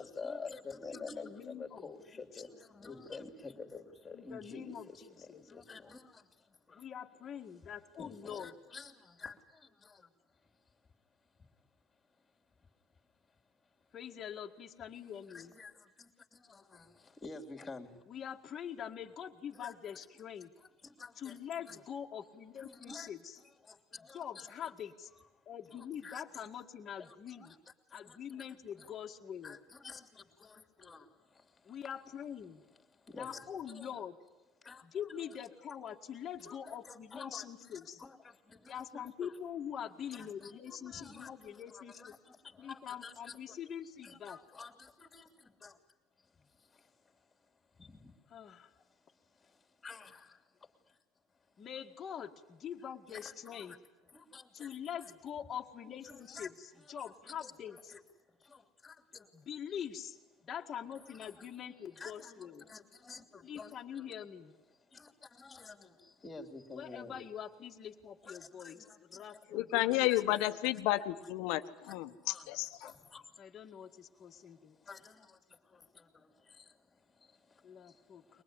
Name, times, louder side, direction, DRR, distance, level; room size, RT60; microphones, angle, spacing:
voice 1, 0.0-6.8 8.0-10.1 11.4-11.5 15.3-18.0 19.5-19.7 20.4-20.5 20.8-21.4 21.7-21.8 22.6-23.1 23.6-24.7 25.7-26.4 27.0-27.6 27.9-28.9 29.4-31.8 32.9-33.9 34.6-34.9 36.4-39.3 40.1-43.6 44.0-45.8 46.2-47.2 47.7-48.2 49.1-51.0 53.1-53.8 54.1-54.7 55.0-55.1 56.1-56.5 57.0-57.1 57.4-57.5 57.9-58.0 58.3-59.3 61.1-61.5 62.0-64.1 64.8-67.2 68.2-70.4 71.5-73.5 74.3-78.4, left 4 dB, 20° left, 4 dB, 3.1 m, -51 dB
voice 2, 0.9-1.9 4.1-5.4 6.7-8.5 13.9-15.6 18.1-20.5 21.2-23.4 24.1-25.1 25.5-27.6 27.9-29.6 31.6-32.6 33.2-34.2 34.8-38.0 38.7-42.1 42.6-44.4 48.3-48.7 51.6-53.8 54.5-57.9 59.3-62.7 63.4-64.6 66.7-70.4 73.4-74.8 77.6-78.4, left 9 dB, 35° left, 0 dB, 1.9 m, -44 dB
voice 3, 69.5-72.9, left 16 dB, 70° left, 10 dB, 1.3 m, -32 dB
23.5 x 19.5 x 9.8 m, 1.1 s
supercardioid pair, 100°, 0 cm